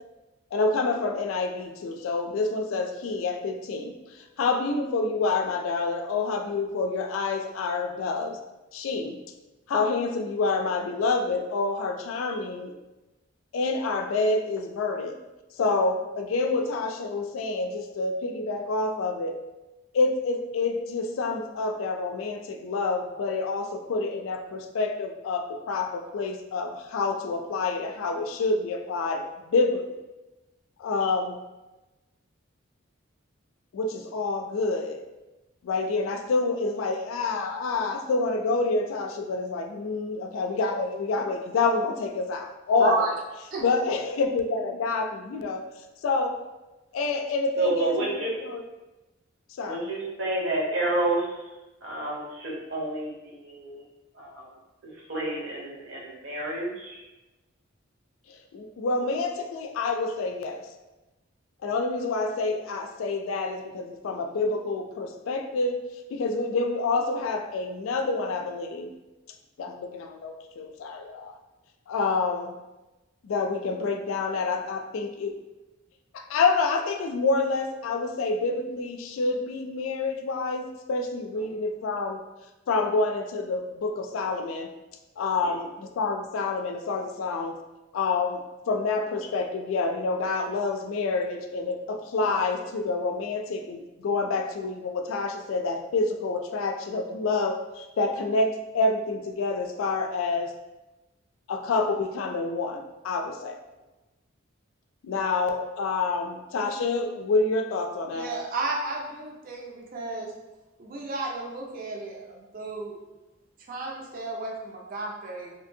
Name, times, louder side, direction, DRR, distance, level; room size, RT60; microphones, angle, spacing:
voice 1, 0.5-8.4 8.7-9.2 9.7-12.7 13.5-15.2 15.6-19.4 19.9-29.8 30.8-31.4 33.7-35.0 35.6-43.0 43.6-45.6 46.0-46.4 46.9-47.9 48.5-48.6 49.6-49.9 58.3-60.6 61.6-65.8 66.1-68.9 69.6-71.4 71.9-72.6 73.2-75.4 76.1-82.2 82.7-84.7 85.2-87.6 87.9-100.5 101.5-103.6 105.0-108.3, left 3 dB, 90° left, 5 dB, 0.3 m, -28 dB
voice 2, 42.8-43.1 43.5-43.6 108.1-110.3 110.8-113.0 113.7-115.5, right 3 dB, 45° right, -1 dB, 0.4 m, -32 dB
voice 3, 47.6-48.3 49.6-51.5 51.8-53.8 54.1-54.5 54.8-57.0 81.4-81.5 85.4-85.6, right 2 dB, 65° right, -4 dB, 0.8 m, -30 dB
2.7 x 2.6 x 2.6 m, 1.1 s
head